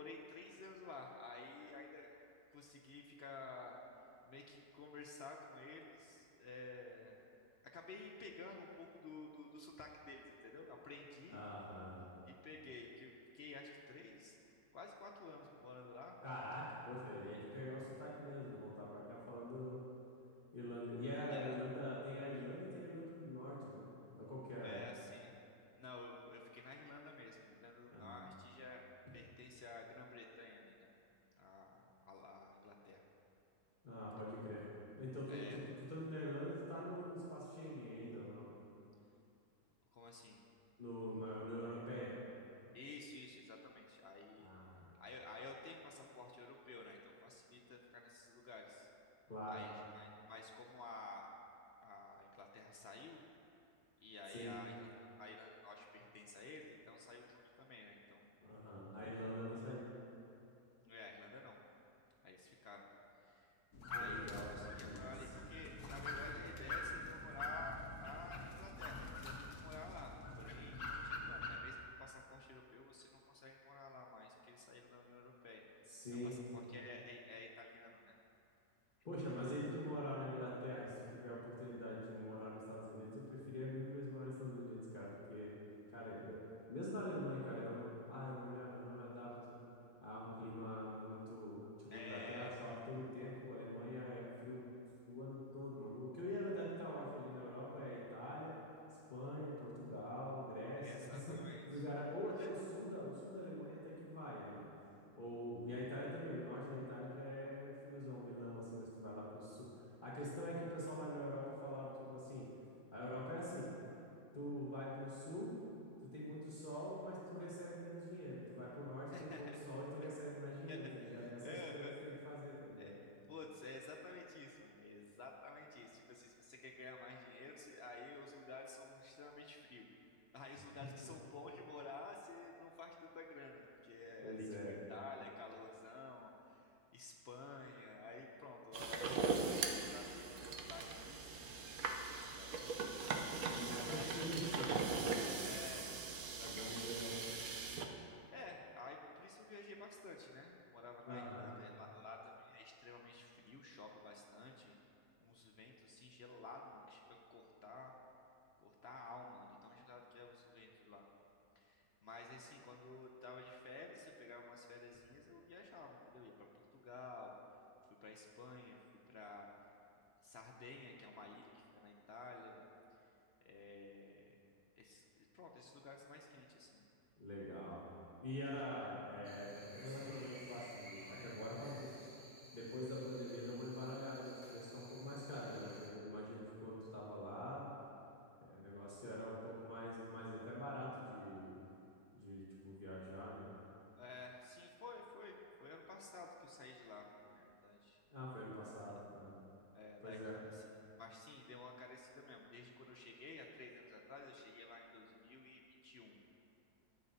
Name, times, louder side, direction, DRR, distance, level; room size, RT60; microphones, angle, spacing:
voice 1, 0.0-2.1 2.5-3.8 4.3-7.1 7.7-11.4 12.2-14.3 14.7-16.1 21.3-21.6 24.6-25.3 25.7-28.8 29.1-30.9 31.3-31.8 32.1-33.0 35.3-35.6 39.9-40.4 41.0-41.4 42.7-44.5 45.0-48.9 49.4-51.3 51.8-53.2 54.0-58.9 59.5-59.8 60.8-61.6 62.2-62.9 63.2-63.5 63.9-75.6 76.2-78.1 91.9-92.5 100.8-101.8 102.4-102.5 119.1-119.6 120.7-122.0 122.8-129.9 130.3-141.8 142.3-143.5 143.8-144.2 145.4-146.9 148.0-154.7 155.2-157.0 157.3-157.9 158.6-161.0 161.6-167.4 168.0-169.5 170.2-172.6 173.4-174.3 174.8-175.0 175.3-176.8 178.7-178.9 194.0-198.0 198.7-199.0 199.7-200.6 201.0-206.2, left 3 dB, 60° left, 1 dB, 0.7 m, -54 dB
voice 2, 11.3-12.1 16.2-19.8 20.5-23.9 24.2-24.8 27.9-28.2 33.8-34.7 34.9-35.6 35.9-38.5 40.8-42.1 44.4-44.9 49.3-49.6 54.3-54.5 58.4-59.9 63.9-65.1 75.8-76.7 79.0-85.5 85.9-86.4 86.7-89.6 90.0-94.6 95.0-98.6 99.1-101.4 101.6-104.6 105.2-112.5 112.9-113.7 114.3-115.5 116.1-123.0 134.2-134.7 143.5-145.6 146.4-147.2 151.1-151.5 177.2-177.8 178.2-181.9 182.5-187.6 188.4-191.5 192.1-193.5 198.1-199.3 200.0-200.3, left 1 dB, 35° left, -9 dB, 1.5 m, -45 dB
sound 1, 63.7-71.6, left 3 dB, 75° left, 1.4 m, -46 dB
sound 2, 138.7-147.9, right 4 dB, 70° right, 1.1 m, -41 dB
sound 3, 179.2-185.9, right 1 dB, 30° right, 2.1 m, -58 dB
12.5 x 8.4 x 2.7 m, 2.6 s
omnidirectional pair, 1.6 m